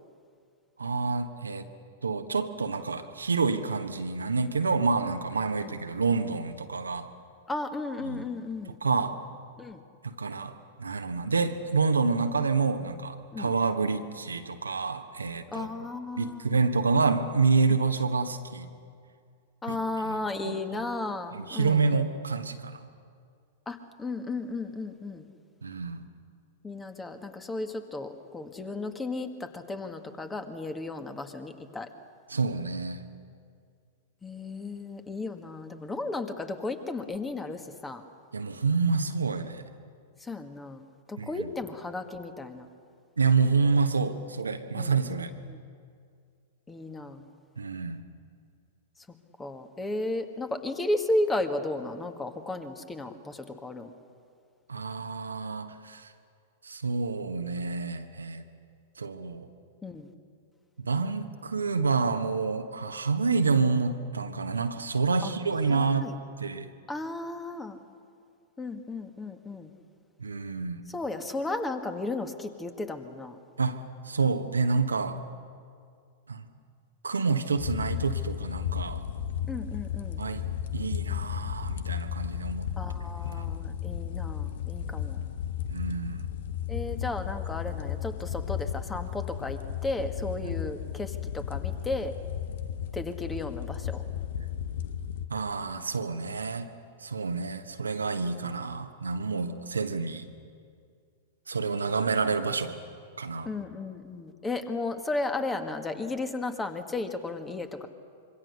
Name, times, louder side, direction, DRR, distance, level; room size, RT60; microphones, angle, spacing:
voice 1, 0.8-1.7 2.0-7.1 8.0-8.2 8.8-9.2 10.0-15.8 16.2-18.7 19.7-19.8 20.0-20.2 20.4-20.8 21.3-22.8 25.6-26.0 32.3-33.0 38.3-39.6 41.2-41.5 43.2-45.3 47.6-48.0 54.7-56.1 56.6-58.4 59.0-59.5 60.8-66.7 70.2-70.8 73.6-75.2 76.3-76.5 77.0-79.0 80.2-80.5 80.7-82.7 83.3-83.6 85.7-86.3 90.4-90.5 95.3-96.7 97.0-100.3 101.5-102.8 103.2-103.5, right 4 dB, 80° right, 7 dB, 1.4 m, -28 dB
voice 2, 7.5-8.8 9.6-9.8 13.3-13.5 15.5-16.6 17.7-17.8 19.6-21.9 23.7-25.3 26.6-31.9 34.2-38.0 40.2-40.8 41.1-42.7 44.7-45.6 46.7-47.2 49.4-53.9 59.8-60.1 65.2-65.3 65.7-66.1 66.9-67.8 68.6-69.7 70.9-73.4 79.5-80.2 82.8-85.2 86.7-92.1 92.9-94.0 103.5-107.9, left 2 dB, 15° left, 7 dB, 1.9 m, -34 dB
sound 1, 77.6-95.3, left 10 dB, 60° left, 1.1 m, -34 dB
26.0 x 24.0 x 6.6 m, 2.2 s
figure-of-eight pair, 100°, 0 cm